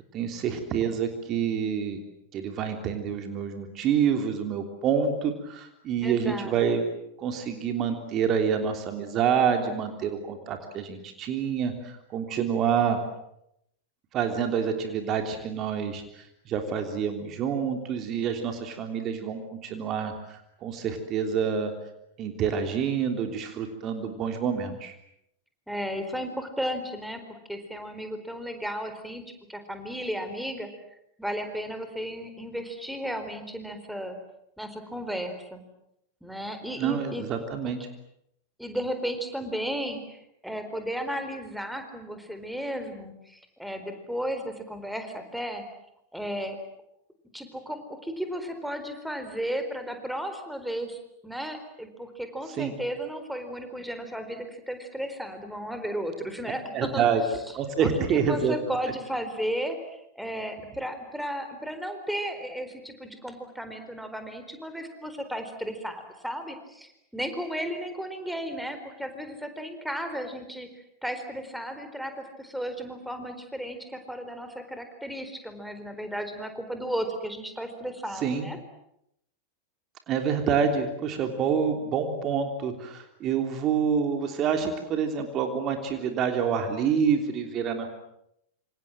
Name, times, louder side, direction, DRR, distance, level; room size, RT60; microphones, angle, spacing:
voice 1, 0.1-2.0 2.3-6.8 7.2-13.0 14.1-21.7 22.2-24.9 36.8-37.8 52.6-52.7 56.7-57.2 57.5-58.5 78.2-78.5 80.1-87.9, right 7 dB, 35° right, 6 dB, 3.3 m, -27 dB
voice 2, 6.0-6.5 25.7-29.2 29.5-30.7 31.2-34.2 34.6-35.6 36.2-37.2 38.6-40.2 40.4-45.6 46.1-46.6 47.3-57.1 57.8-70.7 71.0-78.6, equal, ahead, 7 dB, 4.3 m, -34 dB
27.5 x 27.0 x 7.7 m, 0.79 s
figure-of-eight pair, 90°, 0 cm